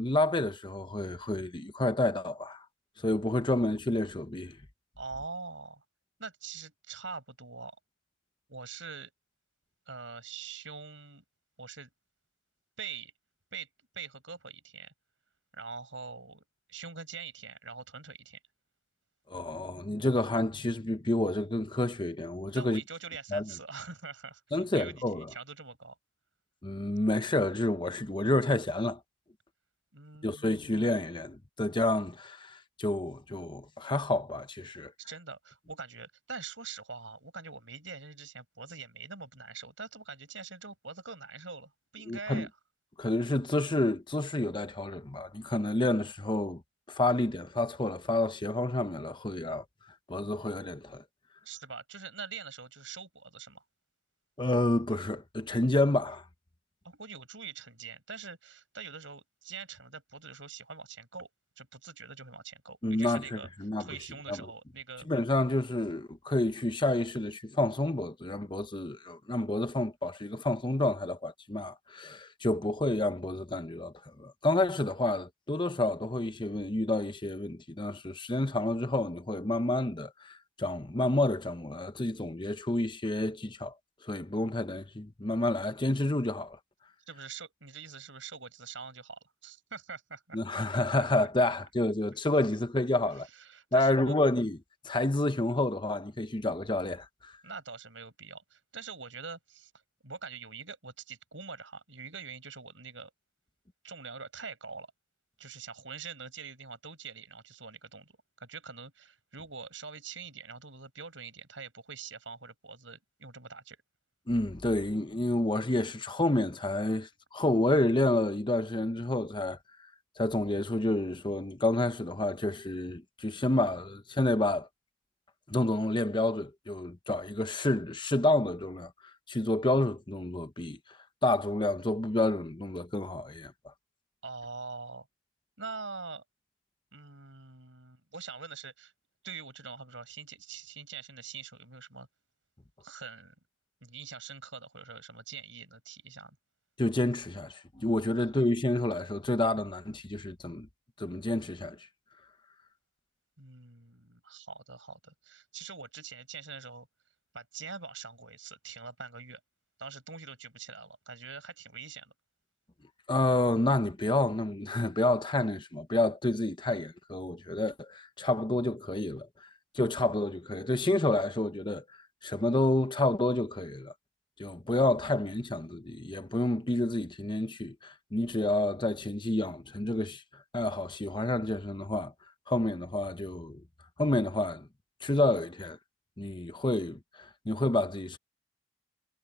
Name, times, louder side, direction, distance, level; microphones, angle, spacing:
voice 1, 0.0-2.6 3.0-4.6 19.3-22.8 23.3-23.4 24.5-25.3 26.6-29.0 30.2-34.9 42.1-42.5 43.0-46.6 46.9-51.0 54.4-56.2 62.8-63.8 64.3-64.4 65.1-83.7 84.0-86.6 90.3-93.3 93.7-94.6 94.8-97.4 114.3-119.6 120.2-124.7 125.5-128.9 129.3-130.8 131.2-133.7 146.8-150.7 151.0-151.8 163.1-169.5 169.7-171.8 172.2-173.9 174.4-180.2 180.5-182.1 182.5-183.6 184.0-184.7 185.0-185.8 186.2-188.2, left 2 dB, 25° left, 0.9 m, -29 dB
voice 2, 5.0-5.8 6.2-7.8 8.5-9.1 9.9-11.2 11.6-11.9 12.8-13.1 13.5-13.7 13.9-14.9 15.5-16.4 16.7-18.4 22.5-26.0 29.9-30.7 35.0-42.5 51.4-53.6 56.8-61.3 61.6-63.5 63.8-65.1 87.1-90.4 93.4-94.2 97.4-99.7 100.0-103.1 103.8-104.9 105.4-108.1 108.4-113.8 134.2-135.1 135.6-136.2 136.9-138.9 139.2-142.1 142.8-143.3 143.8-146.4 148.2-148.3 153.4-156.9 157.3-159.4 159.8-162.1, right 5 dB, 90° right, 6.7 m, -44 dB
head